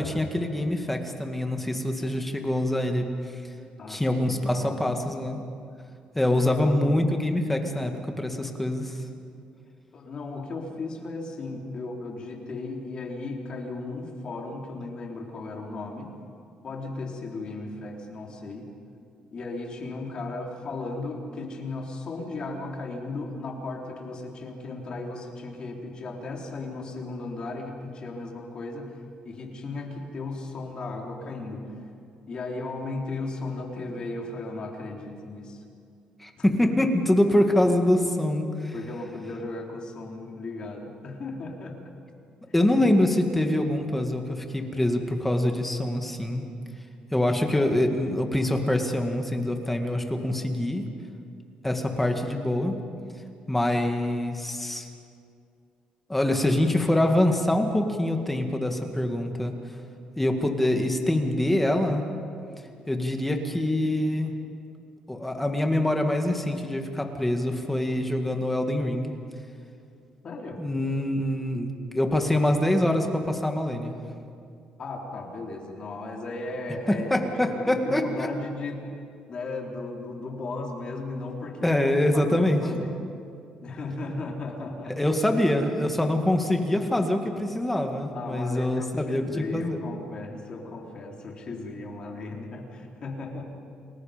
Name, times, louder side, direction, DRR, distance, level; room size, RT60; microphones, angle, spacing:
voice 1, 0.0-3.0 3.9-5.4 6.2-9.0 36.2-38.7 42.5-46.5 47.1-50.8 51.6-52.8 53.5-54.9 56.1-59.5 60.2-62.1 62.9-64.3 65.1-69.1 70.6-73.9 76.9-78.3 81.6-82.6 84.9-89.8, left 1 dB, 5° left, 4 dB, 2.0 m, -25 dB
voice 2, 3.8-4.9 6.2-7.0 9.9-16.1 16.6-18.7 19.3-28.9 29.2-31.7 32.3-35.6 36.4-36.5 38.7-41.8 42.7-42.8 70.2-70.6 74.8-78.9 79.3-82.9 83.6-85.1 88.1-93.4, left 3 dB, 40° left, 0 dB, 3.8 m, -36 dB
29.5 x 20.5 x 5.2 m, 2.4 s
cardioid pair, 135°, 2 cm